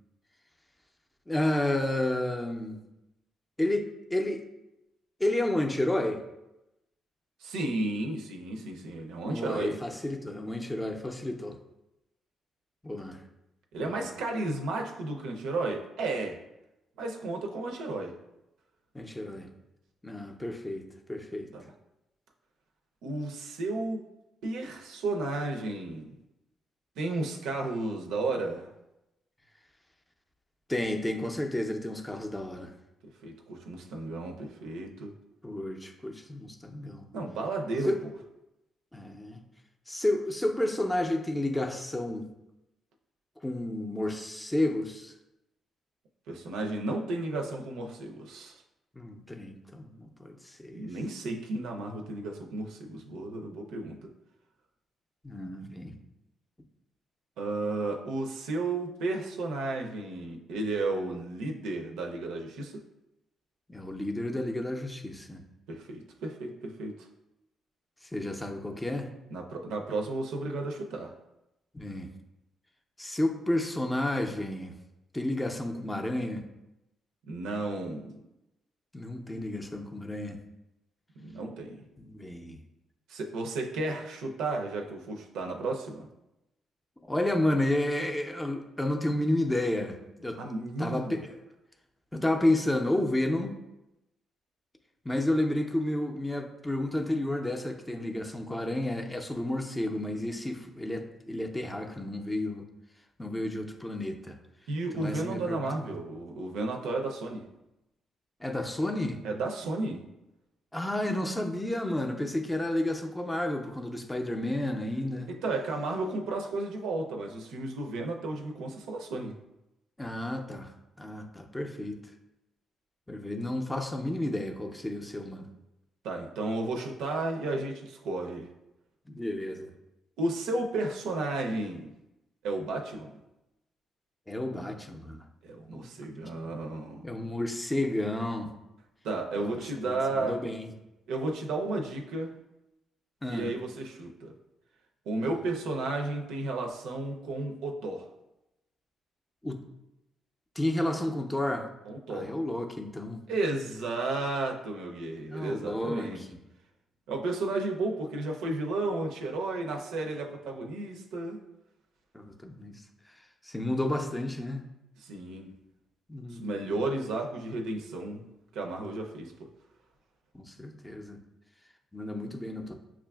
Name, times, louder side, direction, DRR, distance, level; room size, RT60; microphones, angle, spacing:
voice 1, 1.3-2.8 3.6-4.5 5.2-6.2 9.3-11.6 12.8-13.2 13.8-14.0 18.9-19.5 20.0-21.5 30.7-32.7 35.4-37.1 37.9-38.0 38.9-39.4 39.9-42.3 43.4-45.1 49.0-50.9 55.2-56.0 63.7-65.4 68.1-69.1 71.7-72.1 73.0-74.7 75.1-76.5 78.9-80.4 82.0-82.6 87.1-90.4 90.8-91.4 92.1-93.6 95.1-102.7 103.2-104.4 104.9-106.0 108.4-109.2 110.7-115.3 120.0-120.7 121.0-122.0 123.1-125.5 129.1-129.7 134.3-135.2 135.7-135.9 137.0-138.5 139.4-140.7 143.2-143.5 149.4-149.6 150.6-151.7 152.1-153.2 155.3-156.1 162.1-162.8 163.4-164.7 166.1-166.8 170.3-171.2 171.9-172.8, left 1 dB, 10° left, 4 dB, 0.4 m, -31 dB
voice 2, 7.4-9.8 13.7-16.4 17.0-18.1 21.5-21.7 23.0-24.0 24.4-26.1 27.0-28.7 33.0-35.1 37.1-37.9 46.3-48.6 50.7-54.1 57.4-62.8 65.7-67.1 69.3-71.1 77.3-78.1 81.2-81.8 83.1-86.1 90.4-91.2 104.7-107.4 109.2-110.1 115.4-119.3 126.0-128.5 130.2-131.9 132.4-133.2 135.4-137.1 139.0-140.4 141.1-142.3 143.3-144.3 145.1-148.1 151.9-152.4 153.3-156.2 157.1-161.4 165.0-165.5 166.3-168.2 168.5-169.5, right 2 dB, 90° right, 2 dB, 0.5 m, -33 dB
5.8 x 2.4 x 2.3 m, 0.92 s
cardioid pair, 85°, 0 cm